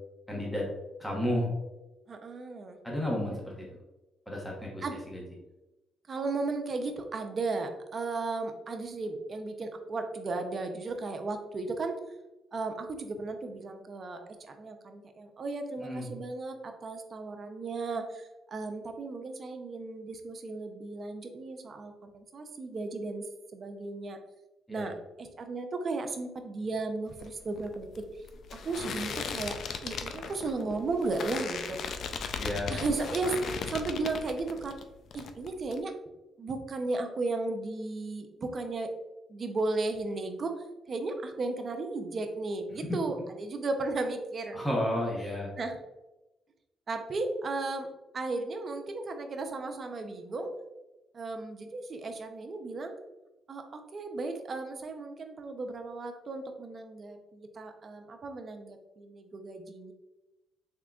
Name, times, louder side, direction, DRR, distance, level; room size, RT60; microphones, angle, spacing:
voice 1, 0.3-0.7 1.0-1.5 2.8-3.7 4.3-5.2 15.8-16.1 24.7-24.9 32.4-32.7 42.9-43.0 44.5-45.5, left 1 dB, 5° left, -2 dB, 0.9 m, -32 dB
voice 2, 2.1-2.8 4.8-5.0 6.1-12.0 12.5-23.2 23.5-24.2 24.7-28.1 28.6-29.6 29.8-31.8 32.7-34.8 35.1-35.9 36.4-38.9 39.3-40.6 40.9-44.6 45.6-45.8 46.9-47.9 48.1-50.5 51.1-52.9 53.5-59.9, right 3 dB, 45° right, 6 dB, 0.5 m, -35 dB
sound 1, 27.1-34.8 35.1-35.8, left 5 dB, 65° left, 0.3 m, -37 dB
3.6 x 3.5 x 2.3 m, 1.0 s
cardioid pair, 90°, 0 cm